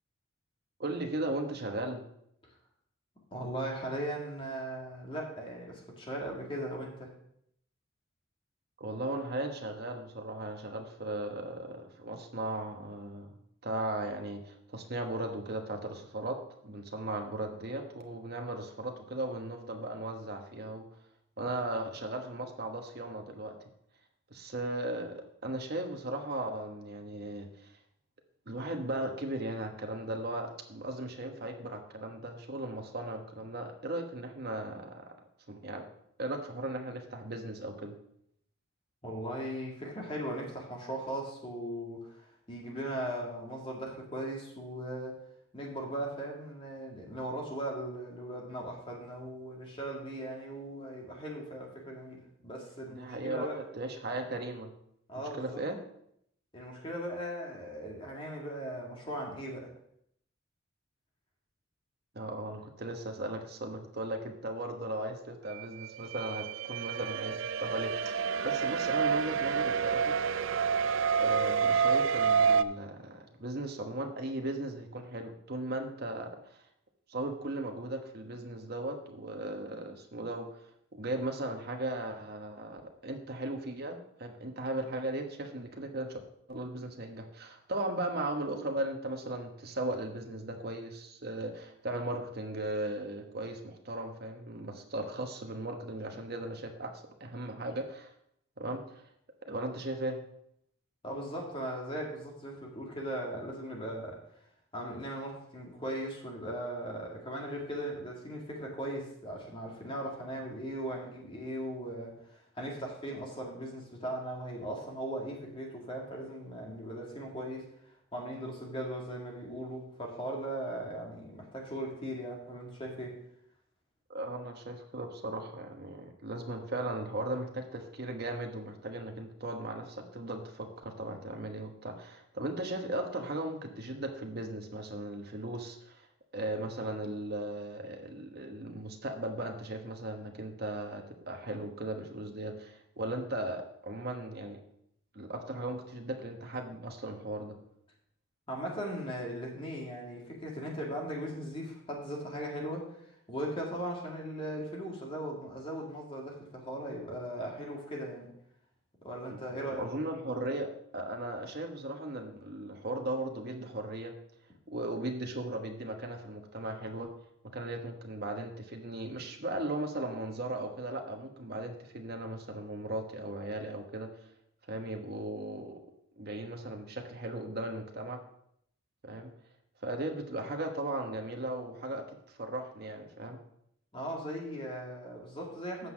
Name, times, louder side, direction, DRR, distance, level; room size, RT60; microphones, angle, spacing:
voice 1, 0.8-2.0 8.8-16.4 16.6-20.9 21.4-23.6 24.3-27.7 28.5-35.1 35.5-35.9 36.2-37.9 52.9-54.7 55.1-55.8 62.1-70.2 71.2-76.6 77.1-80.5 80.9-86.2 86.5-98.1 98.6-99.1 99.5-100.2 124.1-136.1 136.3-144.6 145.1-147.6 159.3-164.1 164.7-167.1 167.5-174.1 174.7-175.8 176.2-178.2 179.0-179.3 179.8-183.4, right 1 dB, 50° right, 4 dB, 1.2 m, -37 dB
voice 2, 3.3-7.1 39.0-45.2 45.5-53.6 55.1-55.6 56.5-59.7 101.0-104.2 104.7-117.6 118.1-123.2 148.5-158.3 159.0-159.9 183.9-185.9, right 1 dB, 25° left, -1 dB, 2.0 m, -38 dB
sound 1, 65.5-72.6, right 6 dB, 70° right, 0.4 m, -28 dB
8.2 x 5.8 x 6.0 m, 0.72 s
head